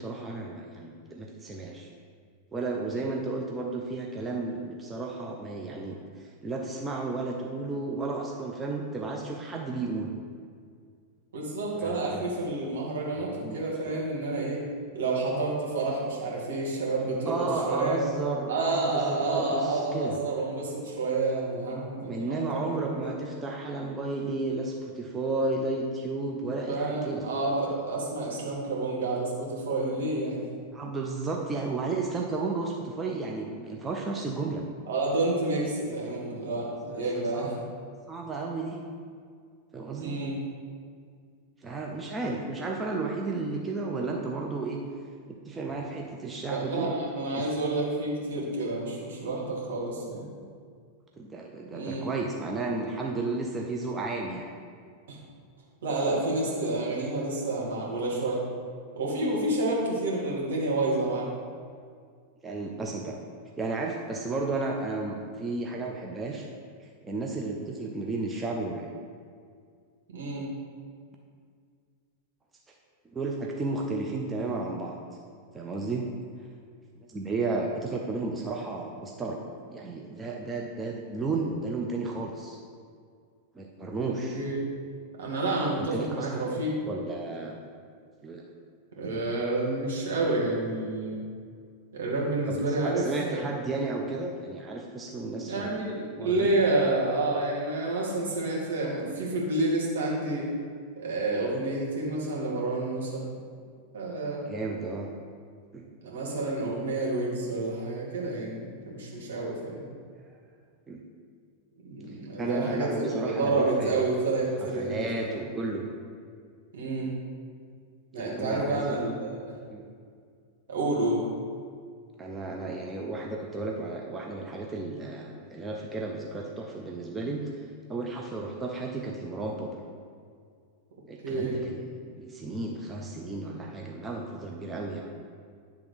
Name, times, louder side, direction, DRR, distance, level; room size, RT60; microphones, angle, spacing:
voice 1, 0.0-1.9 2.5-10.2 11.8-12.2 13.3-14.0 17.3-20.2 22.0-27.2 27.7-27.8 30.7-34.6 37.1-37.6 38.1-38.8 39.7-40.2 41.6-44.8 45.5-46.9 51.2-54.5 62.4-63.2 63.6-66.4 66.8-68.9 73.0-75.0 75.5-76.0 76.4-76.5 77.0-79.4 79.7-82.6 83.5-84.4 85.9-87.5 88.2-88.4 89.0-89.1 92.5-95.8 96.2-96.5 104.4-105.1 105.7-105.8 110.2-110.3 110.9-111.0 112.4-114.1 114.6-115.9 118.2-119.2 119.7-119.8 122.2-129.8 131.1-135.0, right 3 dB, 15° right, -1 dB, 0.6 m, -33 dB
voice 2, 11.3-14.6 14.9-18.0 18.5-23.1 26.7-30.4 34.9-37.5 40.0-40.4 46.5-50.3 51.7-52.1 55.1-55.2 55.8-58.4 59.0-61.3 70.1-70.5 84.1-84.6 85.2-86.8 89.0-91.2 91.9-93.4 95.5-100.5 101.0-103.2 103.9-104.4 106.0-109.8 111.8-115.4 116.7-117.1 118.1-119.5 120.7-121.2 131.2-131.6, right 2 dB, 60° right, -4 dB, 1.9 m, -29 dB
9.4 x 3.5 x 5.1 m, 2.1 s
figure-of-eight pair, 90°, 0 cm